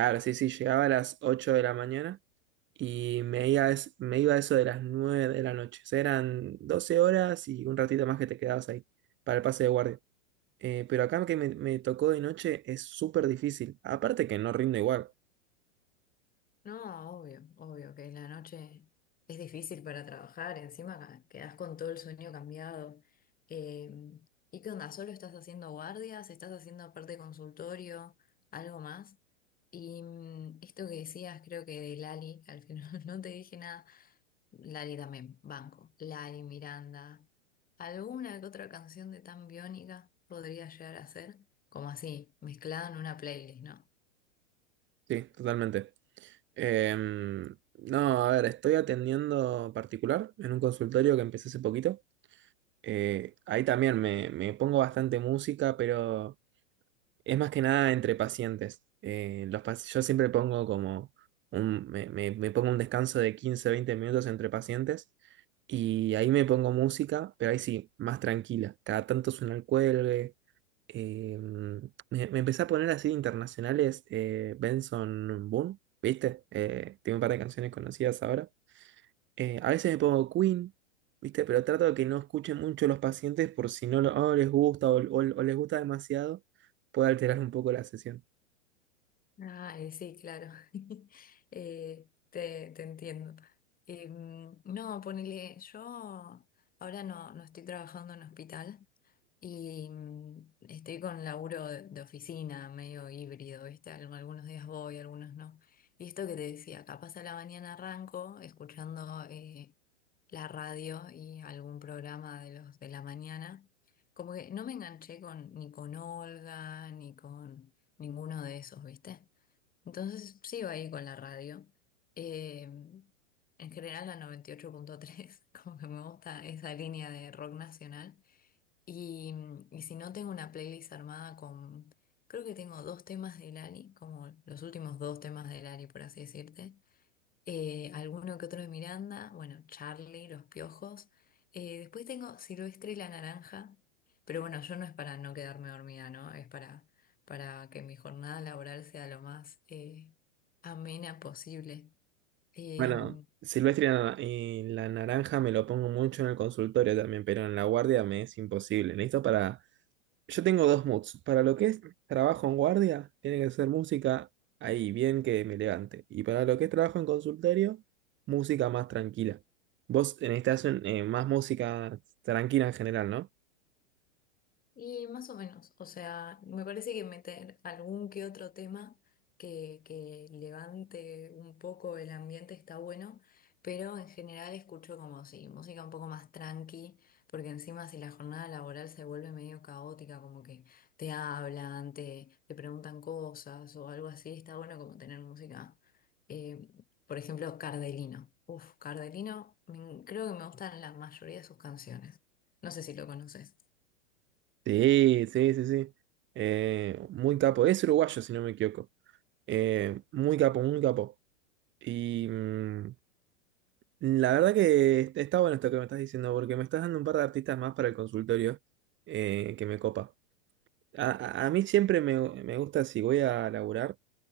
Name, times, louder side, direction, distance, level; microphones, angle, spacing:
voice 1, 0.0-2.2 2.8-8.8 9.3-10.0 10.6-15.1 45.1-45.9 46.2-47.5 47.8-52.0 52.8-56.3 57.3-58.7 59.0-61.1 61.5-65.0 65.7-70.3 70.9-75.8 76.0-78.5 78.8-78.9 79.4-80.7 81.2-86.4 86.9-88.2 152.8-153.1 153.4-159.6 160.3-164.3 164.6-167.8 168.3-169.4 169.9-172.0 172.2-173.3 204.7-205.9 206.3-208.8 209.5-211.1 211.8-212.9 214.0-218.6 219.1-220.1 220.9-223.9, right 14 dB, 30° right, 3.3 m, -29 dB
voice 2, 16.6-18.9 19.3-23.0 23.5-24.3 24.5-28.1 28.5-29.2 29.7-34.2 34.5-37.3 37.8-41.4 41.7-43.8 89.4-93.5 93.9-96.4 96.8-98.9 99.4-109.7 110.3-113.7 114.2-117.7 118.0-119.3 119.8-121.7 122.2-123.1 123.6-128.5 128.9-131.9 132.3-136.8 137.5-141.2 141.5-143.8 144.3-146.9 147.3-150.1 150.6-151.9 152.5-153.3 174.8-179.0 179.4-195.7 196.3-202.2 202.6-203.5, left 9 dB, 25° left, 7.4 m, -43 dB
hypercardioid pair, 120°, 36 cm